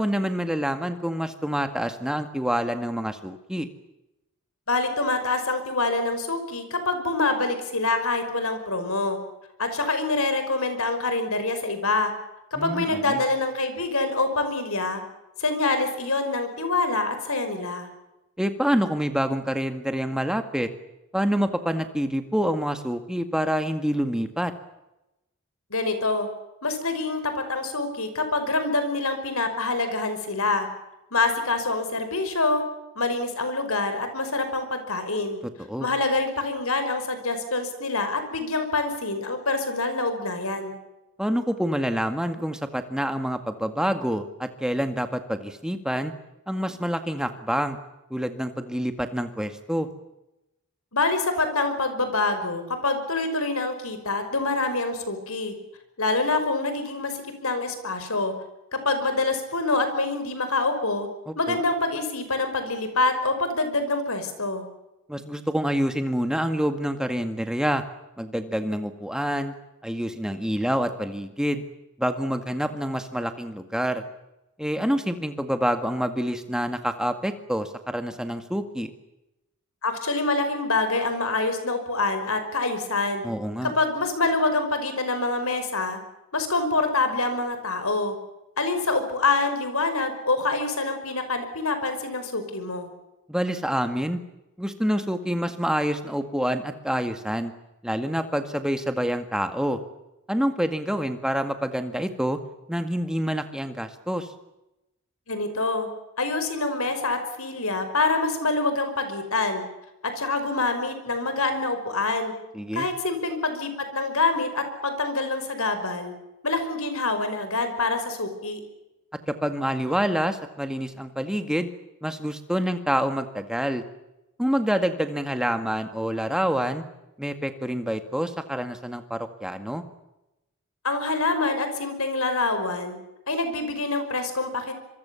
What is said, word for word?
O naman malalaman kung mas tumataas na ang tiwala ng mga suki? Bali tumataas ang tiwala ng suki kapag bumabalik sila kahit walang promo. At saka inirerekomenda ang karinderya sa iba. Kapag may Hmm, okay. nagdadala ng kaibigan o pamilya, senyales iyon ng tiwala at saya nila. Eh, paano kung may bagong karenderyang malapit? Paano mapapanatili po ang mga suki para hindi lumipat? Ganito, mas naging tapat ang suki kapag ramdam nilang pinapahalagahan sila. Maasikaso ang serbisyo, malinis ang lugar at masarap ang pagkain. Totoo. Mahalaga rin pakinggan ang suggestions nila at bigyang pansin ang personal na ugnayan. Paano ko po malalaman kung sapat na ang mga pagbabago at kailan dapat pag-isipan ang mas malaking hakbang tulad ng paglilipat ng pwesto? Bali sapat na ang pagbabago kapag tuloy-tuloy na ang kita at dumarami ang suki. Lalo na kung nagiging masikip na ang espasyo. Kapag madalas puno at may hindi makaupo, Opo. magandang pag-isipan ang paglilipat o pagdagdag ng pwesto. Mas gusto kong ayusin muna ang loob ng karenderya, magdagdag ng upuan, ayusin ang ilaw at paligid, bagong maghanap ng mas malaking lugar. Eh, anong simpleng pagbabago ang mabilis na nakakaapekto sa karanasan ng suki? Actually, malaking bagay ang maayos na upuan at kaayusan. Oo nga. Kapag mas maluwag ang pagitan ng mga mesa, mas komportable ang mga tao. Alin sa upuan, liwanag o kaayusan ang pinaka pinapansin ng suki mo? Bali sa amin, gusto ng suki mas maayos na upuan at kaayusan, lalo na pag sabay-sabay ang tao. Anong pwedeng gawin para mapaganda ito nang hindi malaki ang gastos? Ganito, ayusin ang mesa at silya para mas maluwag ang pagitan at saka gumamit ng magaan na upuan. Sige. Kahit simpleng paglipat ng gamit at pagtanggal ng sagabal, malaking ginhawa na agad para sa suki. At kapag maaliwalas at malinis ang paligid, mas gusto ng tao magtagal. Kung magdadagdag ng halaman o larawan, may epekto rin ba ito sa karanasan ng parokyano? Ang halaman at simpleng larawan ay nagbibigay ng preskong pakit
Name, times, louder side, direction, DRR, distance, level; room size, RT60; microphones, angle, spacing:
voice 1, 0.0-3.7 12.5-13.2 18.4-20.7 21.1-24.5 35.6-35.9 41.2-46.1 46.5-47.8 48.1-49.9 61.3-61.6 65.1-67.8 68.2-69.5 69.8-71.6 72.0-74.0 74.6-78.9 83.2-83.7 93.3-94.2 94.6-97.5 97.8-99.8 100.3-102.4 102.7-104.3 112.5-112.9 119.3-121.7 122.0-123.8 124.4-126.8 127.2-129.8, equal, 5° right, 7 dB, 1.9 m, -27 dB
voice 2, 4.7-9.2 9.6-12.1 12.5-15.0 15.4-17.9 25.7-26.3 26.6-30.7 31.1-32.6 33.0-35.4 35.8-40.7 50.9-55.5 56.0-58.3 58.7-61.1 61.4-64.7 79.8-83.2 83.6-86.0 86.3-88.2 88.6-92.9 105.3-105.9 106.2-109.6 110.0-112.3 112.7-116.1 116.4-118.6 130.8-133.0 133.3-134.7, left 3 dB, 75° left, 9 dB, 5.6 m, -26 dB
26.0 x 23.5 x 7.1 m, 0.93 s
head